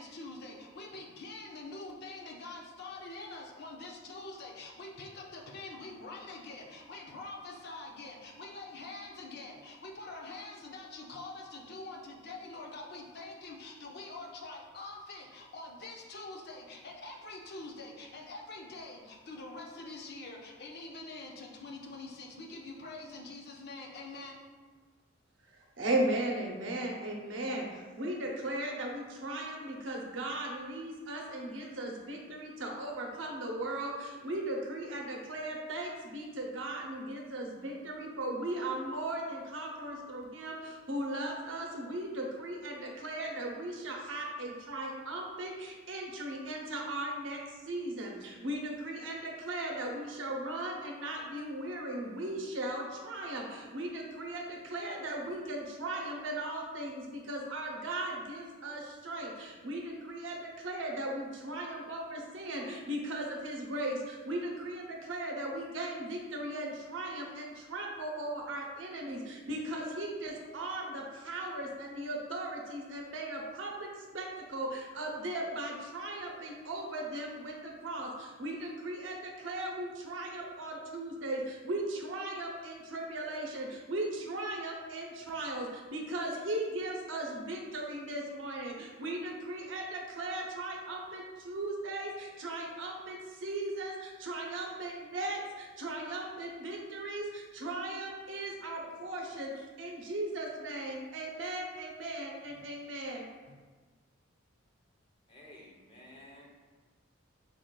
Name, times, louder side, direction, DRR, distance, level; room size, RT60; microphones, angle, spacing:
voice 1, 0.0-24.4 102.5-102.7 103.5-103.6, left 2 dB, 55° left, 1 dB, 0.6 m, -45 dB
voice 2, 25.5-47.4 47.7-103.3, right 1 dB, 70° right, 0 dB, 0.7 m, -37 dB
voice 3, 105.3-106.6, left 1 dB, 25° left, -3 dB, 0.8 m, -53 dB
4.8 x 3.7 x 2.3 m, 1.4 s
head